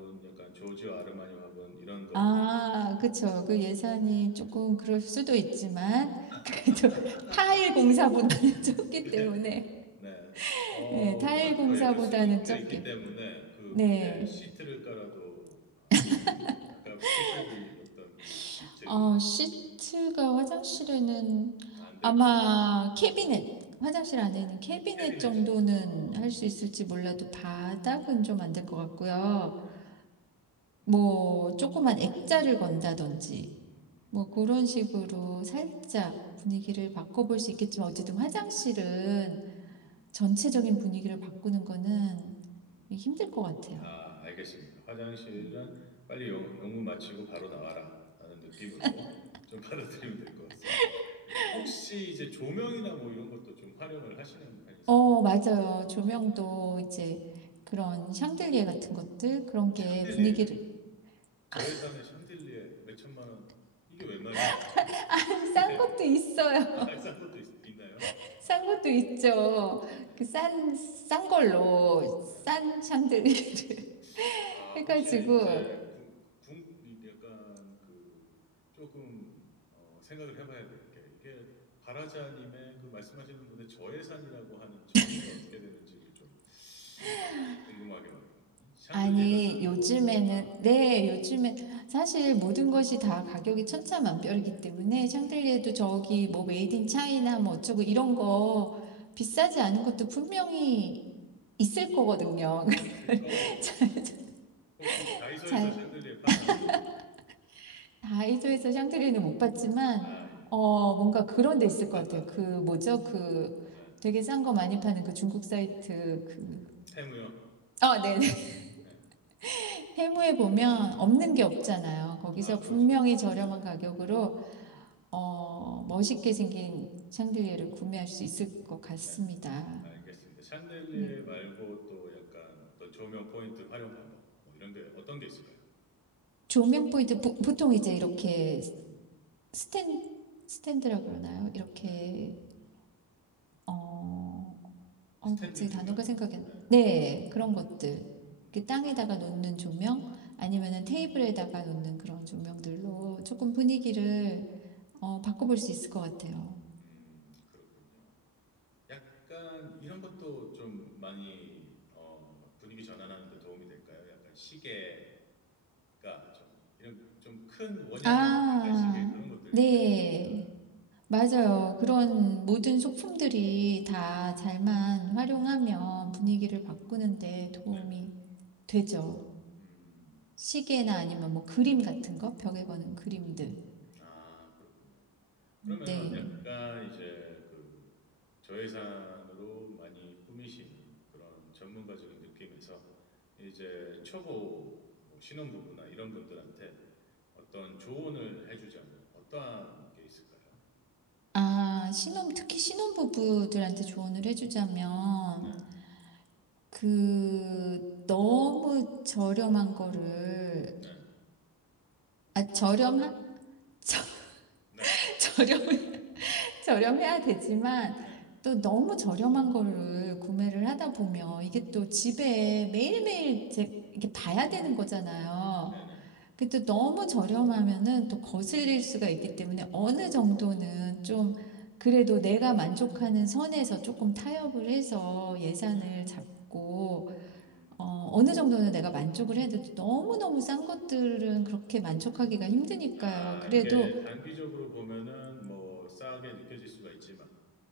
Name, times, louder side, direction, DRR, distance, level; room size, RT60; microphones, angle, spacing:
voice 1, 0.0-2.4 3.0-3.1 4.3-4.5 6.3-7.0 7.3-7.6 9.0-9.3 10.0-10.3 10.7-15.9 16.8-19.1 20.7-21.0 21.8-22.4 23.0-23.2 24.9-25.4 25.7-26.4 27.6-27.8 29.6-30.0 30.8-30.9 33.7-34.3 36.6-36.8 39.5-40.0 42.6-43.0 43.8-49.0 49.5-50.8 51.5-55.1 56.3-56.6 57.1-57.7 59.8-60.5 61.5-63.5 63.9-64.8 65.5-65.8 66.7-68.0 68.4-68.6 69.9-70.2 72.3-72.5 74.0-76.1 76.4-78.3 78.7-79.4 79.7-81.5 81.8-89.9 90.3-90.7 92.2-92.3 95.2-95.3 98.9-99.0 103.0-103.9 104.8-106.5 110.0-110.5 111.9-112.2 113.7-114.0 116.9-117.4 118.8-119.0 122.4-123.0 123.4-123.5 124.6-124.9 127.3-127.9 129.0-129.2 129.8-135.6 138.8-139.0 141.8-142.0 143.5-143.6 145.4-146.0 146.4-146.6 148.4-148.6 156.8-158.1 158.9-165.1 166.0-166.5 166.8-169.6 170.2-170.5 171.5-171.6 176.7-177.2 177.7-177.9 179.6-180.2 183.9-185.0 185.7-187.9 188.4-192.8 193.4-196.8 197.3-200.6 205.4-205.7 210.8-211.0 214.7-215.0 218.0-218.2 221.8-222.0 225.7-226.2 229.5-230.1 231.2-231.5 235.7-235.9 237.3-237.9 239.5-239.9 241.4-241.5 243.0-247.2, left 1 dB, 25° left, 4 dB, 6.0 m, -45 dB
voice 2, 2.1-6.6 7.3-9.6 10.4-12.8 13.7-14.3 15.9-16.5 17.0-17.4 18.2-19.5 19.8-23.5 23.8-29.5 30.9-33.5 34.1-36.1 36.4-39.4 40.1-42.3 42.9-44.0 45.4-45.5 48.8-48.9 50.6-50.9 51.3-51.7 54.9-57.2 57.7-60.5 61.5-61.7 64.3-66.9 68.0-68.1 68.5-72.1 72.5-73.8 74.1-75.6 84.9-85.4 87.0-87.6 88.9-98.8 99.2-100.9 101.6-104.1 104.8-105.2 105.5-105.7 106.3-106.8 107.5-110.1 110.5-113.5 114.0-116.7 117.8-118.7 119.4-124.3 125.1-126.9 127.1-129.8 130.9-131.1 136.5-138.7 139.5-140.0 140.5-142.3 143.7-144.5 145.2-146.4 146.7-148.0 148.5-150.0 150.4-154.4 155.0-156.6 168.0-169.1 169.5-170.4 171.1-178.1 178.7-179.3 180.4-183.6 185.6-186.3 201.3-205.5 206.7-207.8 208.1-210.7 212.3-213.1 213.9-214.2 214.8-215.9 216.2-218.1 218.4-223.7 224.1-225.7 226.4-231.4 231.8-236.2 236.5-237.0 237.8-243.9, right 6 dB, 90° right, 4 dB, 2.8 m, -29 dB
28.5 x 27.0 x 7.0 m, 0.99 s
wide cardioid pair, 130°, 39 cm